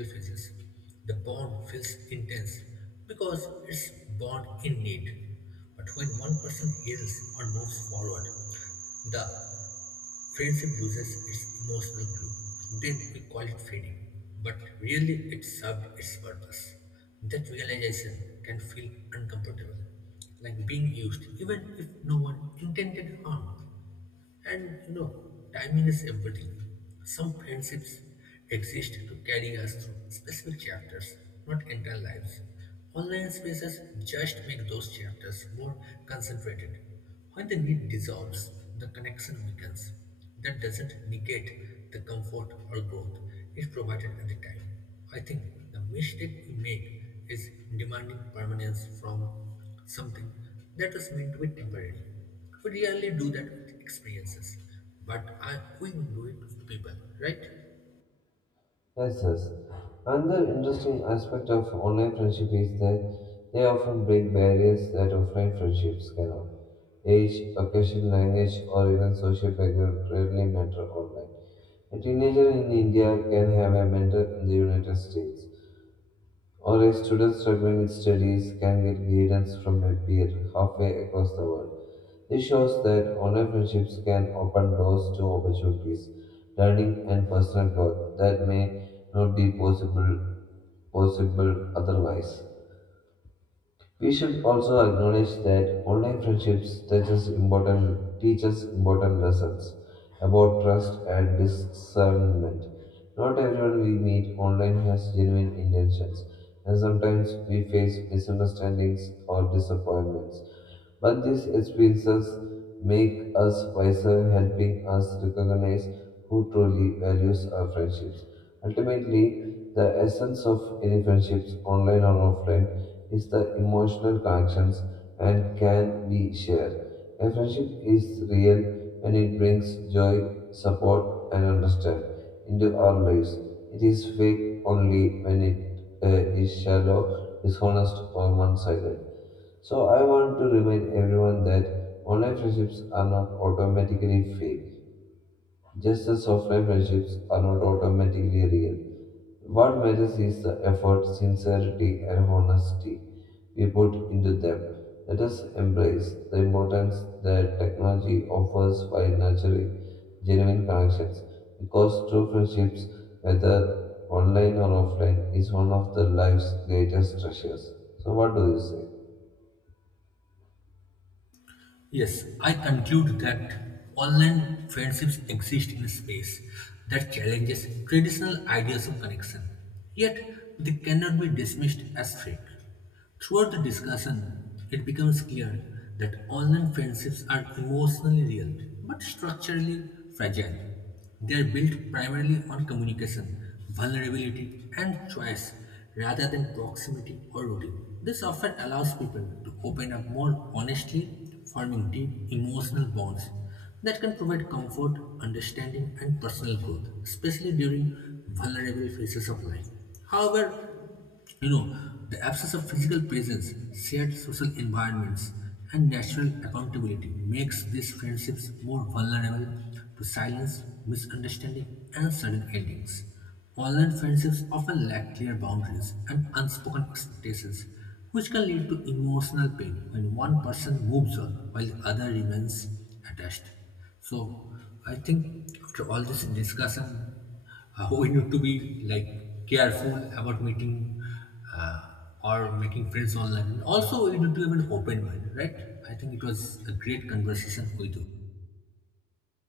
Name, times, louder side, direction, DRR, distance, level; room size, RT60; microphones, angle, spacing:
voice 1, 0.0-58.0 171.3-179.5 180.0-182.6 183.2-184.3 184.7-188.6 188.8-189.9 190.2-190.6 191.2-201.1 201.5-209.7 210.1-211.1 211.4-215.3 215.7-221.7 221.9-223.0 223.6-232.7 233.0-233.4 234.0-235.3 235.7-237.1 237.5-239.1 239.5-241.9 242.2-245.6 245.8-248.0, left 4 dB, 40° left, 2 dB, 2.7 m, -31 dB
sound 1, 5.9-13.1, right 7 dB, 90° right, 1.9 m, -42 dB
voice 2, 59.0-63.1 63.5-66.5 67.0-71.3 71.9-75.4 76.6-81.7 82.3-86.0 86.6-88.8 89.1-90.2 90.9-92.4 94.0-99.7 100.2-102.6 103.2-106.2 106.6-110.3 110.7-110.8 111.0-112.3 112.8-116.0 116.3-118.2 118.6-119.4 119.7-122.7 123.1-124.8 125.2-126.8 127.2-128.7 129.0-132.1 132.5-133.4 133.7-135.6 136.0-139.0 139.6-141.8 142.0-144.6 145.7-148.8 149.4-153.0 153.5-154.6 155.1-159.7 160.2-161.2 161.6-162.8 163.2-163.8 164.1-167.7 168.0-168.9, left 3 dB, 15° left, 0 dB, 1.8 m, -24 dB
29.0 x 26.5 x 6.3 m, 1.5 s
cardioid pair, 90°, 30 cm